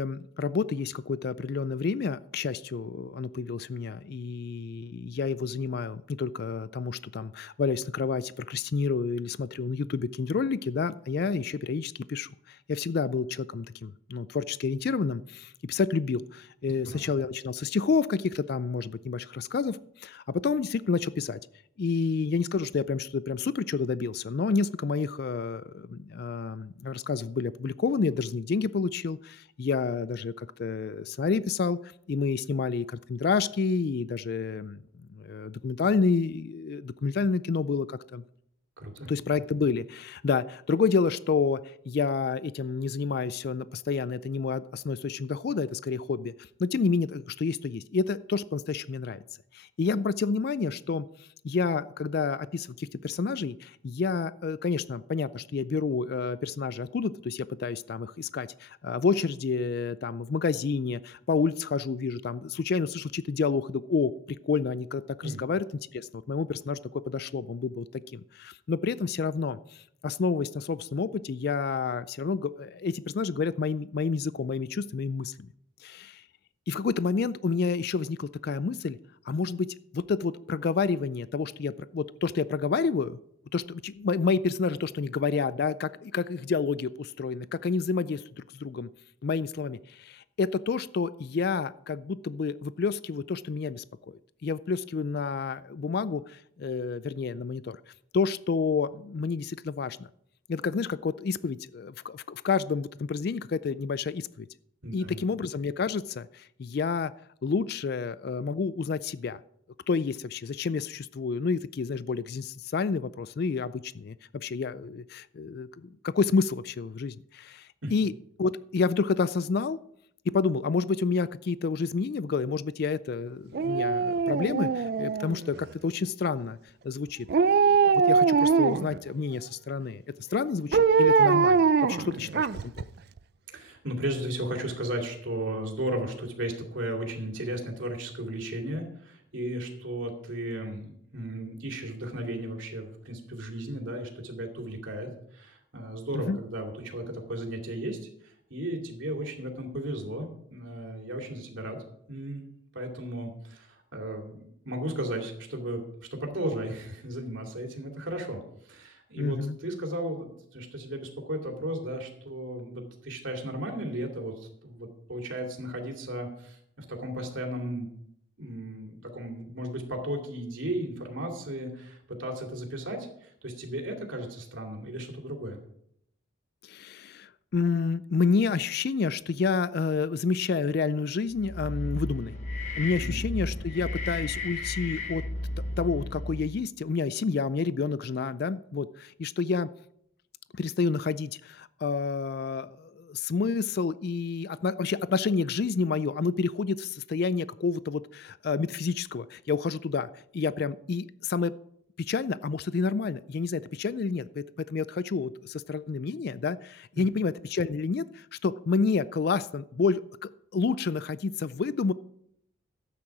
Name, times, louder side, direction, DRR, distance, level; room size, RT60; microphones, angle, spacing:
voice 1, 0.0-21.4 21.8-31.8 32.1-34.8 35.1-38.2 39.1-41.6 41.9-46.3 46.6-49.2 49.5-51.1 51.4-65.7 65.9-69.6 70.0-75.5 75.8-76.2 76.7-79.0 79.3-79.7 79.9-83.2 83.5-88.2 88.5-88.9 89.2-93.8 94.4-97.8 98.1-100.1 100.5-104.5 104.9-107.1 107.4-109.4 109.9-118.1 118.4-119.8 120.3-126.6 126.8-127.3 127.6-130.0 130.3-132.8 146.1-146.4 159.2-159.6 176.6-182.4 182.8-185.2 185.8-189.7 190.6-201.5 202.0-211.9, left 5 dB, 55° left, 17 dB, 0.3 m, -29 dB
voice 2, 38.8-39.1 65.2-65.4 104.8-105.2 117.8-117.9 133.5-145.1 145.3-148.0 148.2-151.8 152.1-152.5 152.7-155.8 156.1-158.4 158.7-167.9 168.4-175.6 183.0-183.2 207.0-207.1, right 1 dB, 75° right, 2 dB, 2.6 m, -35 dB
Dog, 123.5-125.6 127.3-129.0 130.7-132.8 133.2-133.3, right 5 dB, 55° right, 0.4 m, -22 dB
sound 1, 181.3-186.6, left 2 dB, 35° left, 0.9 m, -34 dB
12.5 x 8.8 x 4.8 m, 0.71 s
head